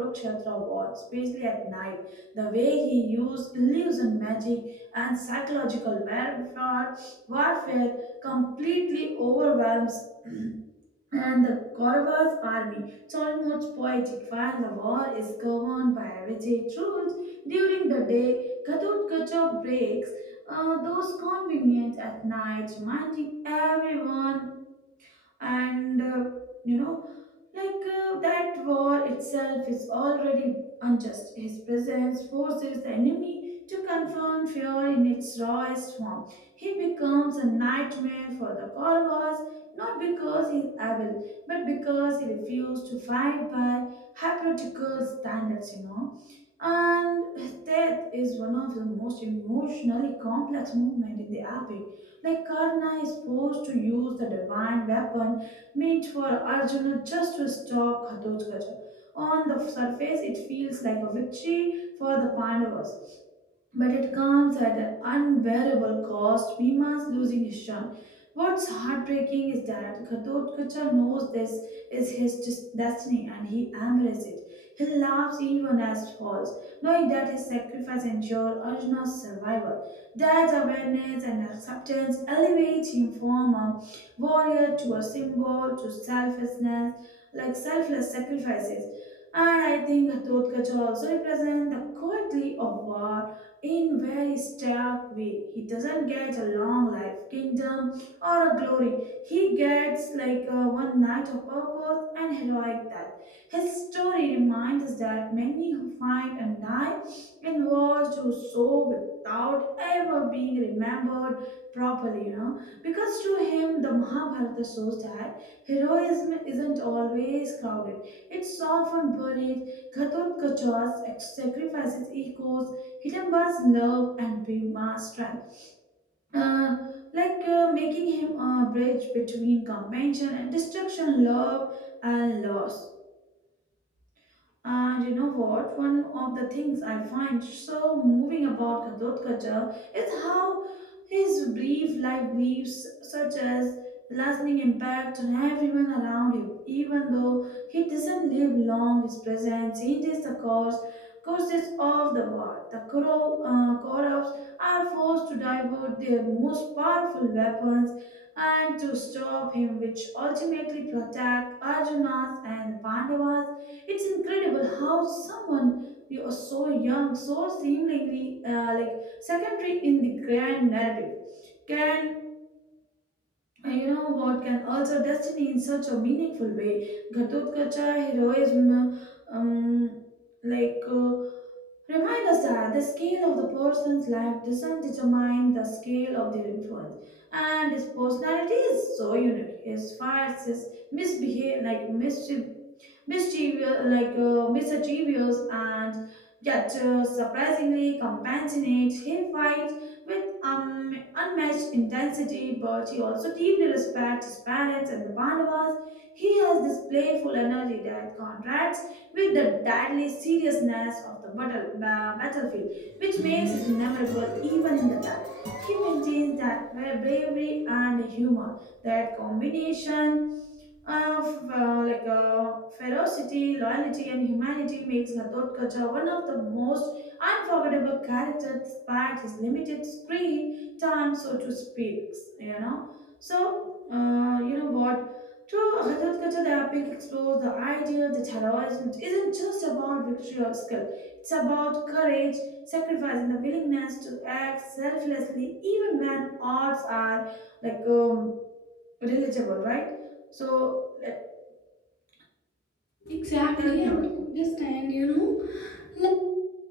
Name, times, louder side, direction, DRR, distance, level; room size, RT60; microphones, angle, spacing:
voice 1, 0.0-7.9 8.2-10.0 10.2-10.6 11.1-17.1 17.4-20.0 20.5-24.5 25.4-26.3 26.6-27.1 27.5-33.4 33.7-39.4 39.7-41.2 41.5-46.1 46.6-51.8 52.2-58.7 59.1-62.9 63.7-76.5 76.8-79.8 80.1-88.8 89.3-99.0 99.2-109.0 109.2-122.7 123.0-125.7 126.3-132.8 134.6-143.7 144.1-165.7 166.1-169.0 169.2-171.1 171.7-172.1 173.6-180.0 180.4-181.2 181.9-186.9 187.3-190.6 190.9-192.5 192.8-205.8 206.2-215.2 215.6-218.5 218.8-220.2 220.8-226.9 227.2-228.6 228.9-230.5 230.8-232.0 232.4-232.9 233.2-235.1 235.5-240.9 241.2-242.4 242.7-248.3 249.0-249.9 250.3-251.2 253.6-254.2, right 2 dB, 50° right, -3 dB, 0.9 m, -27 dB
sound 1, 212.8-217.2, right 1 dB, 85° right, 1.1 m, -36 dB
voice 2, 253.1-255.3 255.5-256.1, left 1 dB, 60° left, -3 dB, 1.1 m, -27 dB
3.2 x 3.0 x 2.3 m, 1.1 s
head